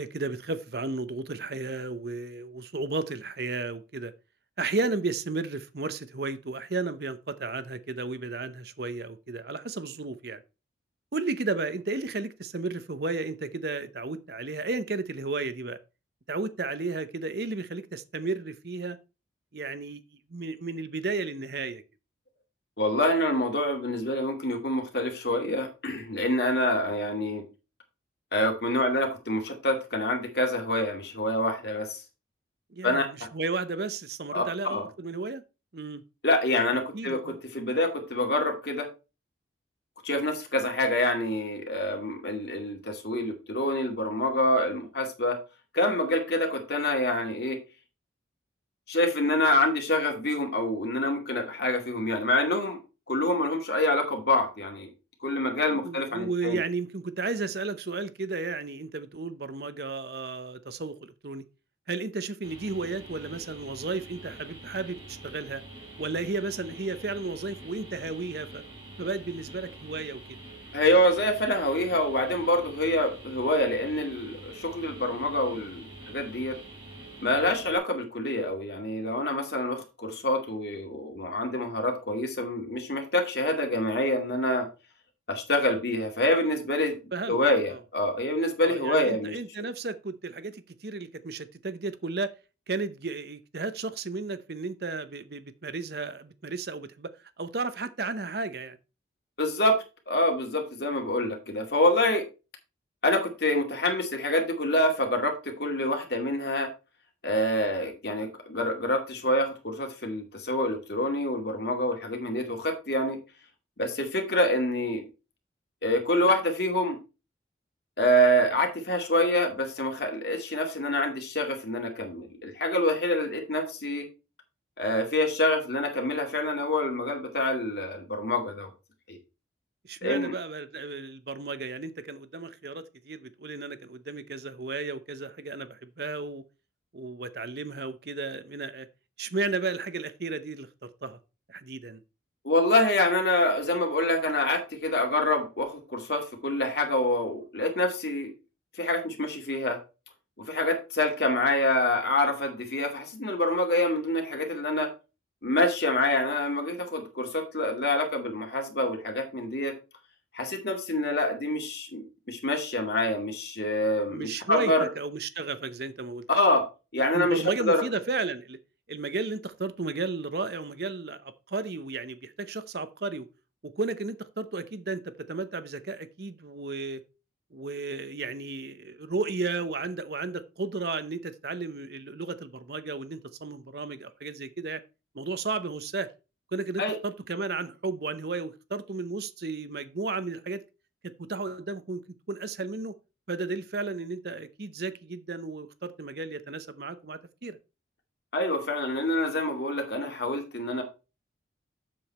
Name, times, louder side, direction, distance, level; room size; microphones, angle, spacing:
voice 1, 0.0-4.1 4.6-10.4 11.1-15.8 16.3-19.0 19.5-20.0 20.3-21.8 32.7-35.4 35.7-36.0 36.9-37.4 55.7-61.0 61.2-61.4 61.9-65.6 66.0-68.6 69.0-70.4 87.1-87.4 88.6-92.3 92.7-98.8 129.9-136.4 136.9-138.9 139.2-141.2 141.5-142.0 164.1-166.2 167.1-168.6 168.9-173.3 173.6-177.0 177.5-184.8 185.1-186.1 186.5-190.6 191.0-192.9 193.3-197.6, right 3 dB, 55° right, 0.8 m, -33 dB
voice 2, 22.8-27.4 28.3-32.0 32.8-33.1 34.3-34.9 36.2-38.9 40.0-45.4 45.7-47.6 48.9-52.8 53.1-54.9 55.2-56.6 70.7-76.6 77.2-84.7 85.3-87.0 87.3-89.4 99.4-102.2 103.0-106.7 107.2-113.2 113.8-115.0 115.8-117.0 118.0-124.0 124.8-128.7 129.1-129.2 130.0-130.3 142.4-148.3 148.8-149.8 150.5-154.9 155.4-159.7 160.3-164.9 166.3-166.6 166.9-167.9 186.8-187.0 198.3-200.8, left 1 dB, 60° left, 2.4 m, -26 dB
sound 1, 62.4-77.8, right 2 dB, 25° right, 3.8 m, -46 dB
7.5 x 7.1 x 4.3 m
head